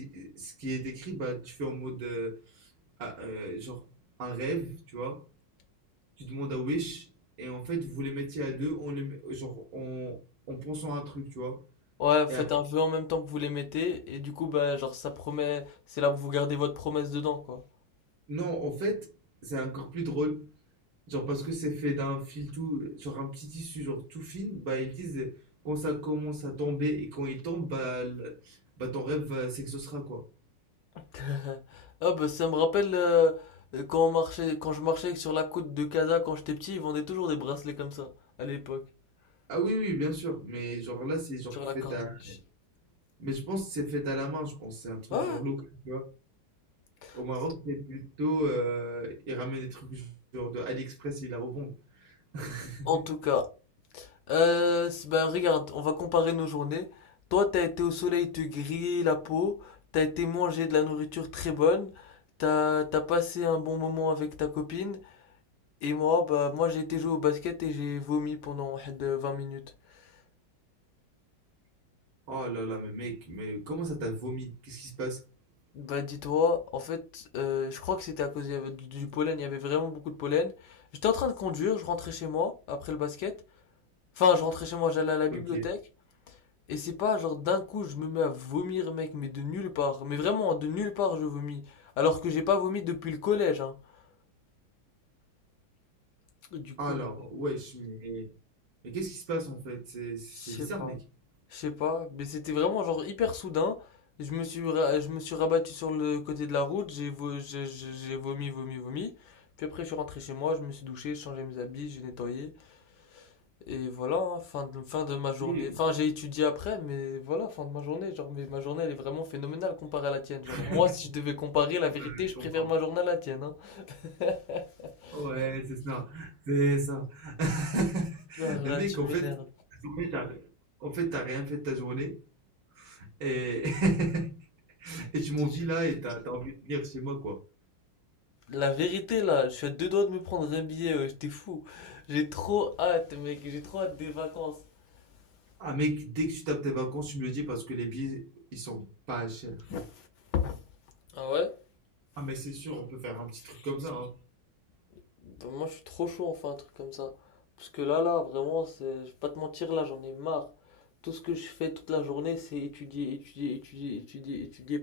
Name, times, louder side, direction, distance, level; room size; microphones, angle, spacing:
voice 1, 0.0-2.7 3.0-3.8 4.2-5.2 6.2-7.1 7.4-10.2 10.5-11.6 12.3-12.5 18.3-19.1 19.4-20.5 21.1-25.4 25.7-30.2 39.5-42.4 43.2-46.1 47.1-52.9 72.3-75.2 85.3-85.6 96.8-98.3 98.8-101.0 115.4-115.8 120.4-120.9 122.0-122.7 125.1-129.3 129.7-130.5 130.8-132.2 132.8-134.4 134.8-137.4 145.6-149.6 152.2-154.2, right 1 dB, 80° right, 1.9 m, -33 dB
voice 2, 12.0-17.6 31.1-38.1 38.4-38.8 41.5-42.3 45.1-45.4 47.0-47.2 52.9-53.5 53.9-65.2 65.8-69.6 75.7-83.3 84.2-85.8 86.7-91.6 92.0-93.7 96.5-97.0 100.4-100.9 101.5-103.8 104.2-112.5 113.1-113.2 113.7-125.2 128.4-129.4 138.5-144.6 149.7-149.8 150.3-150.6 151.1-151.5 155.3-157.1 157.6-160.5 161.0-164.8, left 6 dB, 70° left, 1.0 m, -30 dB
6.1 x 2.1 x 2.4 m
omnidirectional pair, 2.2 m